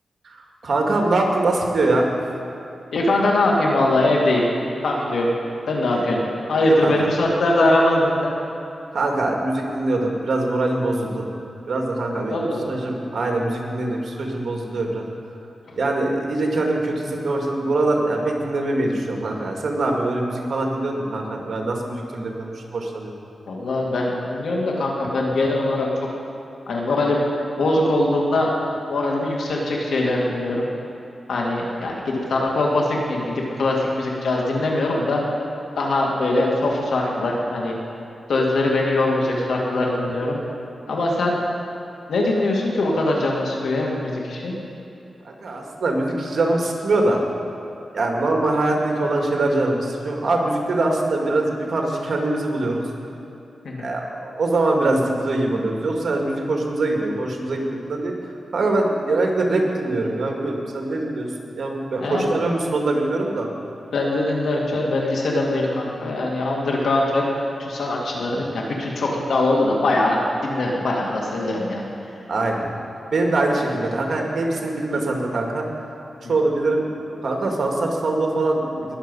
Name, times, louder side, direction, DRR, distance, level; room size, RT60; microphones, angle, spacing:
voice 1, 0.6-2.1 5.9-6.1 6.8-6.9 8.9-11.2 11.7-12.4 12.7-15.0 15.8-23.1 45.2-47.2 47.9-52.8 53.8-58.1 58.5-63.5 68.3-68.5 72.3-72.7 73.1-75.7 76.3-79.0, right 2 dB, 65° right, 1 dB, 2.0 m, -23 dB
voice 2, 2.9-4.5 4.8-5.3 5.7-6.2 6.5-8.4 12.3-12.8 23.5-25.9 26.7-27.2 27.6-28.6 28.9-30.7 31.3-35.2 35.8-37.8 38.3-40.4 40.9-41.4 42.1-44.5 53.6-53.9 62.0-62.2 63.9-67.2 67.6-71.8 73.5-73.6 74.9-75.0 76.2-76.3, left 2 dB, 85° left, -2 dB, 2.2 m, -22 dB
20.0 x 7.0 x 5.5 m, 2.9 s
wide cardioid pair, 90°, 0 cm